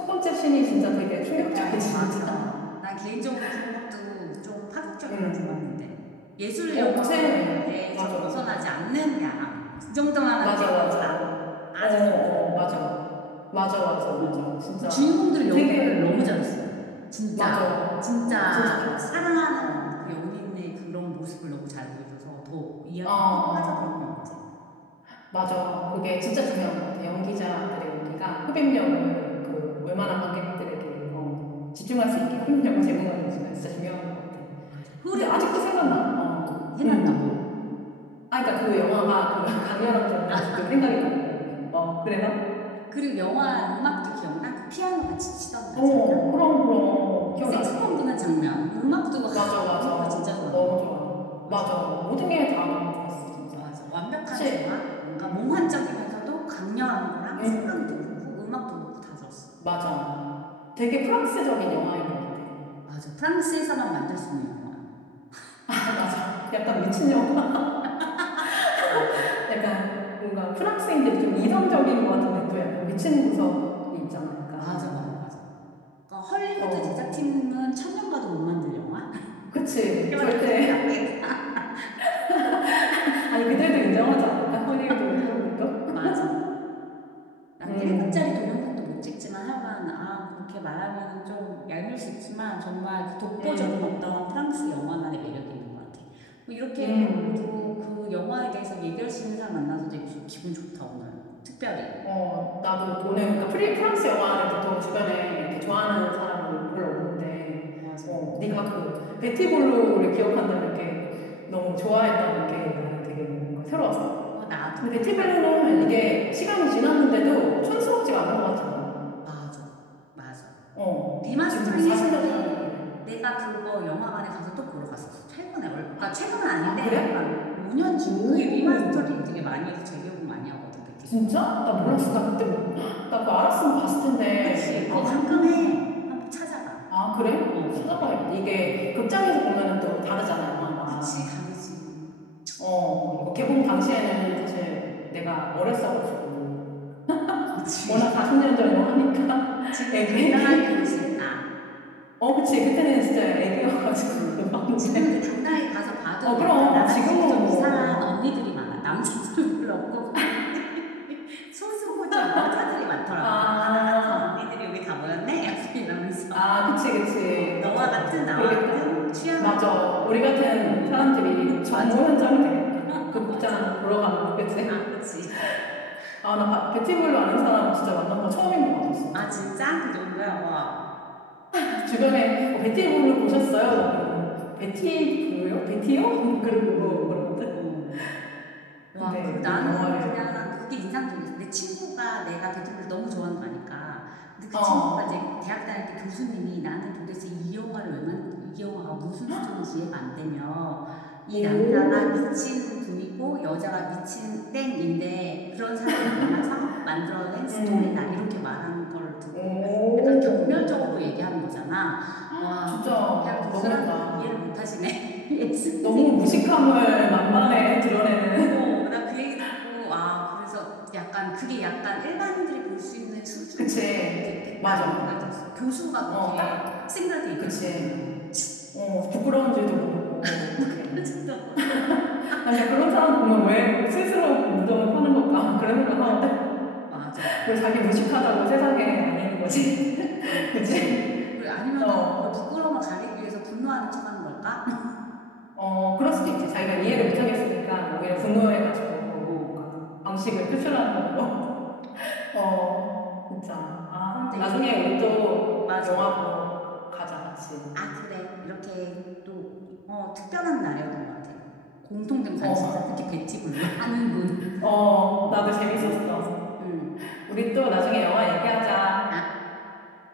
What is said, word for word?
첫 번째 씬이 진짜 되게 충격적이지. 맞아. 난 개인적으로 그것도 좀 파격적이라고 생각했는데 예술 영화에서 벗어나지 않는 야랑. 이 정도만 맞아 맞아. 아주 어, 맞아. 맞아 맞아 맞아. 진짜 주인공들이 연기를 너무 잘했어. 진짜 맞아. 진짜, 진짜 사랑하는 그 연인의 그런 모습을 너무 잘 보여줘서 더 이해가 어. 빠져들었던 것 같아. 맞아. 그게 진짜 중요한 것 같아. 연기자들의 연기가 흡입력을 그 웬만한 관객들에게 어, 집중할 수 있게 흡입력을 제공하는 게 진짜 중요한 것 같아. 근데 아직도 생각나. 어. 해놨다고? 아, 그러니까 그 영화가 그 강렬한 점 아직도 생각이 나. 어, 그래요? 그리고 영화 음악도 기억나? 그 피아노 같이 치던 거. 어, 그럼 그럼. 기억나. 색소폰 부는 장면. 음악도 맞아 맞아. 진짜 좋아. 너무 좋아. 맞아. 모든 게 다 너무 좋았어 진짜. 맞아. 완벽한 영화. 뭔가 몽환적이면서도 강렬한 거랑 색감도 그렇고 음악도 그렇고 다 좋았어. 맞아. 되게 프랑스적인 영화인 것 같아. 맞아. 프랑스에서만 만들 수 있는 영화. 맞아. 약간 미친 영화. 약간 뭔가 프랑스인들이 좀 이성적인 것 같은데 또 약간 미친 구석이 있잖아. 약간. 맞아 맞아 맞아. 그러니까 헐리우드 어. 제작팀은 천년 가도 못 만들 영화? 그치. 절대. 아니 그들도 인정하지 않을까? 헐리우드 외국인도? 맞아. 난 일 분짜리 동영상도 못 찍지만 하여간 아 그렇게 말하면 좀 얄미울 수 있지만 정말 독보적인 음. 어떤 프랑스 영화만의 매력이 있는 것 같아. 뭐 이렇게 음. 그 영화에 대해서 얘기할 수 있는 사람 만나서 되게 기분 좋다 오늘. 특별히. 어 나도 오늘 그러니까 프리 프랑스 영화를 보통 주변에 이렇게 좋아하는 사람을 별로 없는데 어, 네가 그 베티 볼루를 기억한다는 게 너무 좋아했다는 게 나는 되게 뭔가 새로웠어. 어, 나도. 근데 베티 볼루는 이게 시간이 지났는데도 촌스럽지가 않은 것 같잖아. 맞아. 맞아. 어. 리마스터링해서 내가 그거 영화관에 가서 또 보러 갔었어. 최근에 얼마? 아 최근은 아닌데. 아, 그래? 오 년 전. 그게 리마스터링 되게 많이 해서 재개봉 많이 하거든. 베티. 진짜? 나 몰랐어. 나 그때 뭐, 나 그거 알았으면 봤을 텐데. 그치. 그거 가끔 해. 한번 찾아봐. 아 그래? 어. 찾아봐야겠다. 이게 극장에서 보면은 또 다르잖아 영화가. 그치 다르지. 어 개봉 당시에는 사실 내가 어렸어가지고 워낙 사십 년 전이고 하니까 지금 당당하게 볼 수 있다. 어 그치 그때는 진짜 애기여가지고 막 지금 당당히 가서 봐도 어 그럼 지금은 좀 이상한 언니들이 많아. 남자들은 별로 없고 소수고정 여자들이 많더라고. 아 언니들이 여기 다 모였네? 약간 이러면서 아 그치 그치 너와 같은 나와 같은 취향 맞아 우리 같은 사람들이 정보 현장이 되겠다. 그 극장 보러 가면 그치? 아 그치 아 나 베티 볼루 아는 사람 진짜 만난 거 처음인 것 같았어. 아 진짜? 그 정도야? 와 주변에 어, 베티 볼루 보셨어요? 베티 볼루요? 베티요? 그리고 그러거든. 와 근데 나는 그냥 그게 인상적이었어. 내 친구가 내가 베티 볼루 너무 좋아하는 거 아니까 근데 그 어. 친구가 이제 대학 다닐 때 교수님이 나는 도대체 이 영화를 왜 이 영화가 무슨 수준인지 이해가 안 되며 이 남자가 미친 분이고 여자가 미친 땡인데 그런 사람을 만나서 만들어낸 스토리다 이렇게 말하는 걸 듣고 약간 경멸적으로 얘기하는 거잖아. 와 진짜 그냥 그 사람 이해를 못 하시네. 너무 무식함을 만만해 드러내는. 어, 나 그 얘기 듣고 아 그래서 약간 그게 약간 일반인들이 볼 수 있는 수준. 그치 맞아. 교수가 그렇게 어, 생각이 그치. 어 부끄러운 줄도 모르고. 아니 그런 사람 보면 왜 스스로 무덤을 파는 걸까 그런 생각하는데. 맞아. 그리고 자기 무식하다고 세상에 아닌 거지. 그치? 그리고 아니면 어. 부끄러움을 가리기 위해서 분노하는 척 하는 걸까? 어 그럴 수도 있지. 자기가 이해를 못하겠으니까 오히려 분노해가지고 뭐, 방식을 표출하는 거고. 어 진짜. 아 나중에 우리 또 맞아. 영화 보러 가자 같이. 아 그래. 이렇게 또 어, 특별한 날이었던 것 같아요. 공통된 관심사, 어. 특히 베티 볼루 하는 분. 어 나도 재밌었어. 응. 우리 또 나중에 영화 얘기하자. 아.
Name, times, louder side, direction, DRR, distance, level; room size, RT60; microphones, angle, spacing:
voice 1, 0.1-2.3 3.4-3.6 5.1-5.6 6.7-7.6 7.9-8.4 10.4-11.3 11.8-12.9 13.5-15.0 15.5-16.4 17.4-17.9 18.3-18.9 19.6-19.8 23.0-23.9 25.1-31.4 31.8-34.5 35.1-36.6 36.8-37.1 38.3-41.4 41.7-42.4 45.8-48.1 49.3-51.1 51.5-53.7 54.3-54.6 55.2-55.6 57.3-58.1 59.6-60.2 60.8-62.5 65.7-67.7 68.4-69.9 70.2-73.6 73.9-75.0 76.6-77.0 79.5-80.8 82.0-86.3 87.6-88.4 93.4-93.9 96.8-97.5 102.0-107.7 108.1-111.1 111.5-114.1 114.8-118.9 120.7-121.1 121.5-122.8 126.0-126.1 126.6-127.1 128.0-129.0 131.1-135.6 136.9-137.5 137.8-141.3 142.6-146.6 147.1-147.4 147.9-150.7 151.0-151.1 152.2-155.0 155.5-155.6 156.2-158.0 160.1-160.3 161.9-162.6 163.2-164.2 166.3-169.0 169.4-174.8 175.3-175.6 176.2-179.3 181.5-184.3 184.6-187.5 187.9-188.2 189.0-190.2 194.5-195.1 199.3-199.5 201.3-202.1 205.9-206.5 207.5-208.1 209.3-210.7 212.3-212.5 212.8-214.3 215.8-218.6 219.4-219.5 223.6-224.2 224.6-225.0 226.1-226.5 227.4-228.0 228.7-230.5 230.8-231.0 231.6-236.4 237.2-241.3 241.8-242.2 245.6-251.4 251.9-252.9 253.3-255.4 255.8-256.6 256.9-257.7 262.4-262.8 263.5-263.7 264.6-266.3 267.0-269.0, left 1 dB, 45° left, -3 dB, 2.8 m, -24 dB
voice 2, 1.5-5.9 6.4-9.6 9.9-10.7 11.0-11.2 11.7-12.1 14.2-14.4 14.8-16.7 17.1-17.6 18.0-18.8 19.1-23.1 23.5-24.2 34.7-36.0 36.3-37.3 40.3-40.6 42.9-45.8 47.5-49.5 49.8-50.7 51.5-51.6 53.6-57.4 57.7-59.4 62.9-64.7 65.3-65.5 68.0-68.5 68.9-69.3 74.6-75.3 76.1-79.3 80.1-81.9 84.7-84.8 85.1-85.3 85.9-86.4 87.6-95.8 96.2-101.1 101.5-101.9 107.8-108.3 114.3-115.3 115.8-116.0 119.3-119.7 120.2-120.4 121.2-122.8 123.1-131.1 131.8-132.0 134.4-135.8 136.1-136.8 137.5-137.9 138.6-138.8 140.9-142.6 147.5-148.1 149.7-151.4 154.1-154.4 154.8-166.4 167.3-169.6 170.0-170.1 170.5-171.1 171.6-171.9 172.9-173.4 174.7-175.3 176.0-176.2 179.1-180.9 186.7-187.3 187.5-188.1 188.9-209.6 210.1-212.9 213.2-215.0 215.3-216.4 217.4-217.6 218.5-220.7 220.9-223.8 224.3-226.6 226.9-228.5 230.2-231.6 232.5-232.7 236.1-236.2 236.9-237.7 240.3-240.5 240.8-241.0 241.4-244.8 246.8-247.1 248.1-248.4 249.2-249.6 250.2-250.4 254.1-255.2 255.7-256.1 257.7-259.0 259.3-259.4 259.9-261.4 261.9-262.6 263.1-264.6 265.2-266.1 266.6-266.9 269.1-269.2, right 1 dB, 75° right, 1 dB, 1.7 m, -29 dB
21.5 x 11.0 x 4.4 m, 2.6 s
head